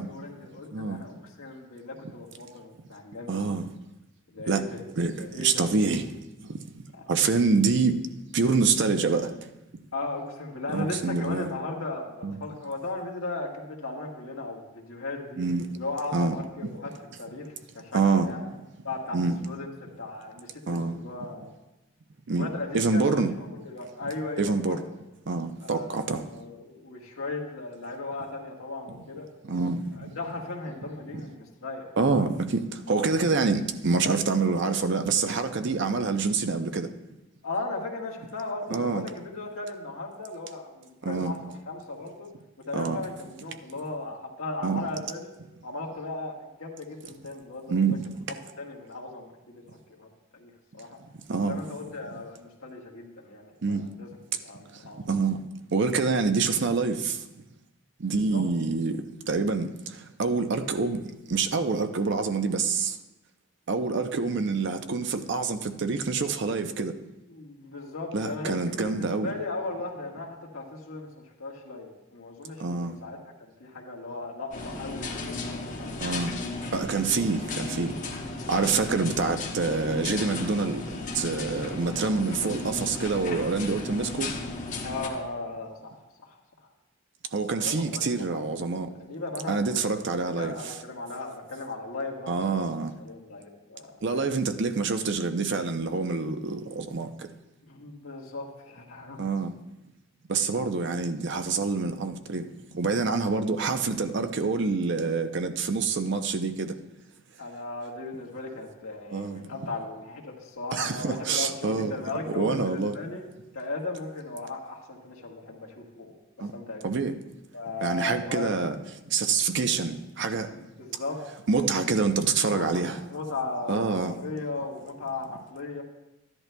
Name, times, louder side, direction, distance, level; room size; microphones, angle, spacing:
voice 1, 0.0-3.5 4.3-4.8 5.2-5.7 6.9-7.0 9.9-15.4 15.7-16.9 17.2-18.4 18.8-19.2 19.4-19.7 20.0-21.5 22.4-24.8 25.6-29.3 30.0-31.9 32.9-33.4 37.4-41.4 41.7-42.3 42.7-45.3 45.6-47.8 48.6-51.0 51.5-54.1 54.4-55.0 58.3-58.4 67.3-73.2 73.6-76.2 84.8-86.3 87.6-88.6 89.0-92.7 93.0-94.3 97.6-99.3 107.4-113.2 113.5-116.1 116.5-116.9 117.5-118.6 120.5-121.2 122.5-125.8, left 3 dB, 80° left, 1.5 m, -37 dB
voice 2, 0.7-1.0 3.3-3.7 4.5-4.6 5.0-6.2 6.4-6.6 7.1-8.0 8.3-9.3 10.7-11.5 12.2-12.4 15.4-15.7 16.1-16.3 17.9-18.3 19.1-19.4 20.7-21.0 22.3-22.5 22.7-23.3 24.4-24.8 25.3-26.2 29.4-30.1 32.0-36.9 38.7-39.0 41.0-41.3 42.7-43.0 44.6-44.8 47.7-48.2 51.3-51.6 53.6-53.8 55.0-55.4 55.7-57.3 58.0-63.0 63.7-66.9 68.1-69.3 72.6-73.0 76.0-76.3 76.7-77.9 78.5-80.8 81.1-84.3 87.3-88.9 89.5-90.8 92.3-92.9 94.0-97.3 99.2-99.6 100.3-102.5 102.7-106.8 109.1-109.5 110.7-111.9 112.3-113.0 116.4-116.5 116.8-117.1 117.8-118.8 119.1-120.5 121.5-123.0 123.7-124.2, right 4 dB, 55° right, 0.6 m, -26 dB
sound 1, 74.5-85.1, left 3 dB, 35° left, 1.0 m, -35 dB
13.5 x 10.5 x 2.2 m
head